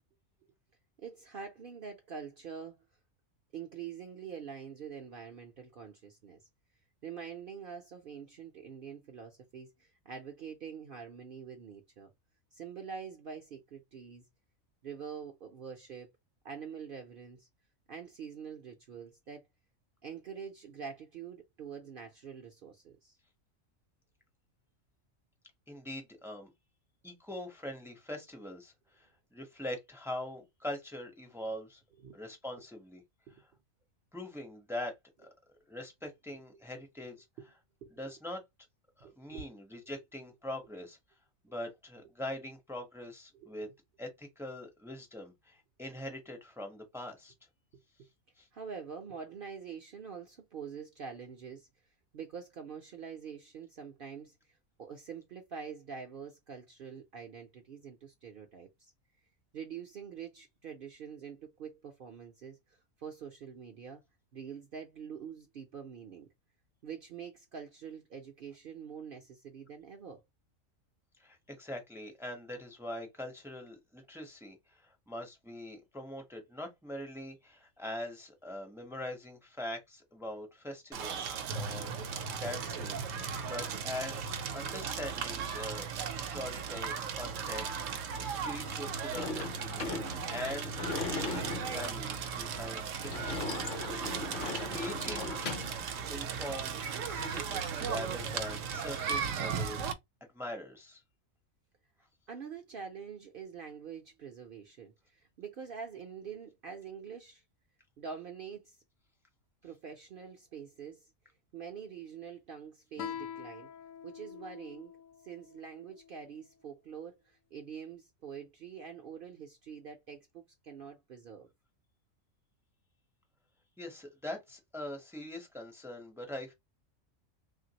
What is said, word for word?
It's heartening that culture increasingly aligns with environmental consciousness, reminding us of ancient Indian philosophies advocating harmony with nature, symbolized by sacred trees, river worship, animal reverence, and seasonal rituals that encourage gratitude towards natural resources. Indeed, um, eco friendly festivals reflect how culture evolves responsibly, proving that uh, respecting heritage does not uh, mean rejecting progress, but uh, guiding progress with ethical wisdom inherited from the past. However, modernization also poses challenges because commercialization sometimes o- simplifies diverse cultural identities into stereotypes, reducing rich traditions into quick performances for social media reels that lose deeper meaning, which makes cultural education more necessary than ever. Exactly, and that is why cultural literacy must be promoted not merely as uh, memorizing facts about festivals or dances, but as understanding their historical context, spiritual philosophy, and ethical values behind significance, creating informed citizens rather than surface level admirers. Another challenge is language preservation because as Indian as English dominates professional spaces, many regional tongues face decline, which is worrying since language carries folklore, idioms, poetry, and oral history that textbooks cannot preserve. Yes, that's a serious concern, but I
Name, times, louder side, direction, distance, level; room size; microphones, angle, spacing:
voice 1, 1.0-2.8 3.5-6.4 7.0-12.1 12.5-14.2 14.8-16.1 16.4-17.5 17.9-19.5 20.0-23.2 32.0-32.2 33.3-33.4 37.4-37.5 37.8-37.9 39.0-39.5 39.9-40.0 43.3-43.5 48.0-48.1 48.5-51.7 52.1-58.9 59.5-64.0 64.3-66.3 66.8-70.2 102.3-107.4 108.0-108.8 109.6-111.1 111.5-113.7 114.0-114.9 115.2-121.5, right 7 dB, 60° right, 0.6 m, -45 dB
voice 2, 25.7-26.5 27.0-31.8 32.1-33.0 34.1-34.9 35.2-35.3 35.7-37.2 37.9-38.4 39.0-41.0 41.4-43.7 44.0-47.3 48.4-48.5 71.2-83.0 83.5-87.8 88.2-93.5 94.7-95.4 96.1-99.9 100.3-101.0 123.8-126.5, left 1 dB, 5° right, 0.4 m, -43 dB
Crackle, 80.9-99.9, right 6 dB, 75° right, 0.9 m, -37 dB
Sliding door / Slam, 89.1-95.8, left 3 dB, 50° left, 0.7 m, -39 dB
Guitar, 113.0-116.2, left 9 dB, 75° left, 0.9 m, -45 dB
3.2 x 2.5 x 2.7 m
omnidirectional pair, 1.4 m